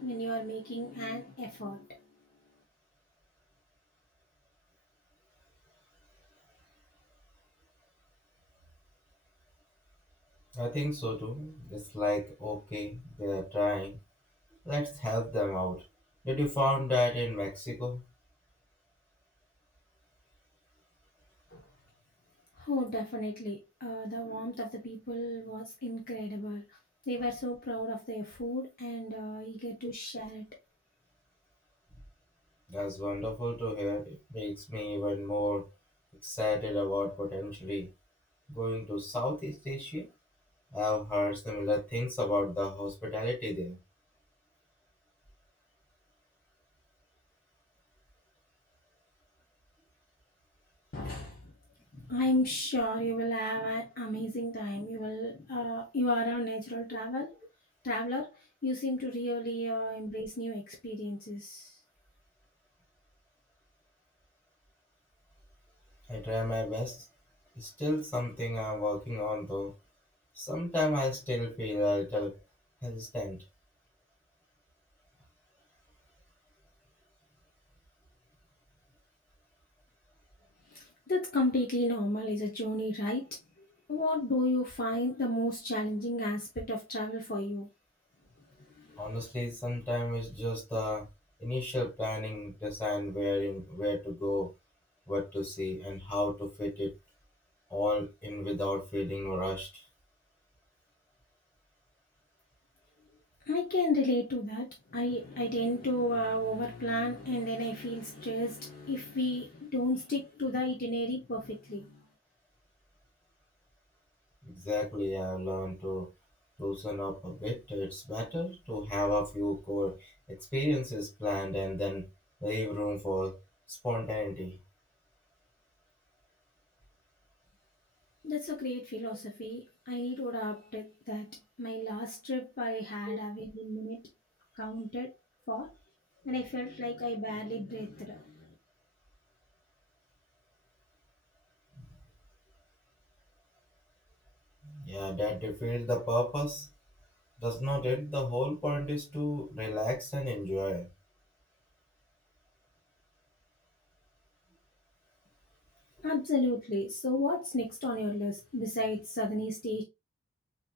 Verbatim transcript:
when you are making an effort. I think so too. It's like, okay, they're trying. Let's help them out. Did you found that in Mexico? Oh, definitely. Uh, the warmth of the people was incredible. They were so proud of their food and uh, eager to share it. That's wonderful to hear. It makes me even more excited about potentially going to Southeast Asia. I've heard similar things about the hospitality there. I'm sure you will have an amazing time. You will. Uh, you are a natural travel traveler. You seem to really uh, embrace new experiences. I try my best. It's still something I'm working on though. Sometimes I still feel a little hesitant. That's completely normal. Is a journey, right? What do you find the most challenging aspect of travel for you? Honestly, sometimes it's just the initial planning, design where in, where to go, what to see, and how to fit it all in without feeling rushed. I can relate to that. I, I tend to uh, overplan and then I feel stressed if we don't stick to the itinerary perfectly. Exactly, I have learned to loosen up a bit. It's better to have a few core experiences planned and then leave room for spontaneity. That's a great philosophy. I need to adopt it that. My last trip I had every minute counted for and I felt like I barely breathed. Yeah, that defeats the purpose, does not it? The whole point is to relax and enjoy. Absolutely. So what's next on your list besides Southern East Asia?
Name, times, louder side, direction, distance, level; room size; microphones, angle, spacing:
voice 1, 0.0-1.9 21.5-21.6 22.6-26.6 27.1-30.5 50.9-51.5 51.9-57.3 57.8-58.3 58.6-61.8 80.7-83.4 83.9-87.7 88.8-89.0 103.5-112.0 128.2-131.3 131.6-134.1 134.5-135.1 135.5-135.7 136.2-138.5 156.0-159.8, left 1 dB, 45° left, 0.7 m, -33 dB
voice 2, 10.5-14.0 14.6-15.8 16.2-18.0 32.7-35.7 36.2-37.9 38.5-40.1 40.7-43.8 51.9-52.1 66.1-67.1 67.6-69.7 70.4-72.4 72.8-73.4 89.0-91.1 91.4-94.5 95.1-96.9 97.7-99.9 114.4-116.1 116.6-122.1 122.4-123.4 123.7-124.6 133.1-133.2 144.6-146.7 147.4-150.9, left 1 dB, 10° left, 1.8 m, -33 dB
4.0 x 2.8 x 2.3 m
head